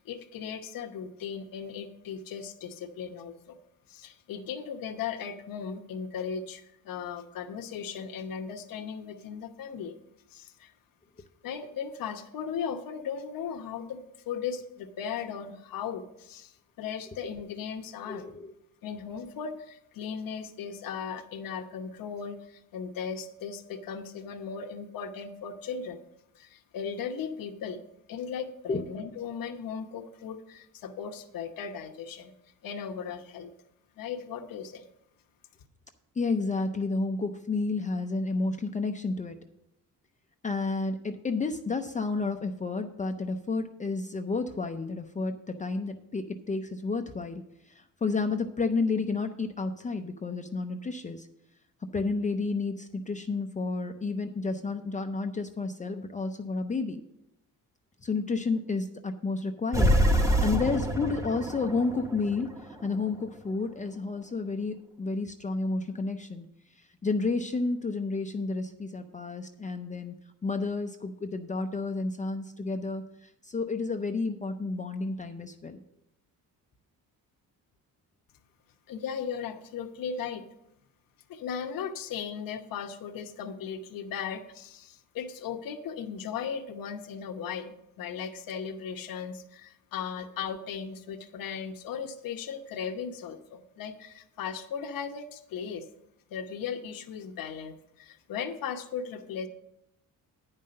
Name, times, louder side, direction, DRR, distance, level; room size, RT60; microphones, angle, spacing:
voice 1, 0.0-3.6 3.9-10.0 10.3-10.7 11.4-18.3 18.8-26.0 26.3-27.8 28.1-32.3 32.6-33.5 34.0-34.9 78.9-80.4 81.3-95.9 96.3-99.5, left 7 dB, 75° left, 5 dB, 1.0 m, -37 dB
voice 2, 18.1-18.5 28.7-28.9 36.2-39.4 40.4-51.3 51.9-57.0 58.0-66.5 66.8-70.1 70.4-75.8, left 3 dB, 20° left, 6 dB, 0.5 m, -31 dB
sound 1, 59.7-63.1, equal, 10° right, 0.9 m, -26 dB
9.7 x 5.5 x 6.5 m, 0.83 s
cardioid pair, 150°, 34 cm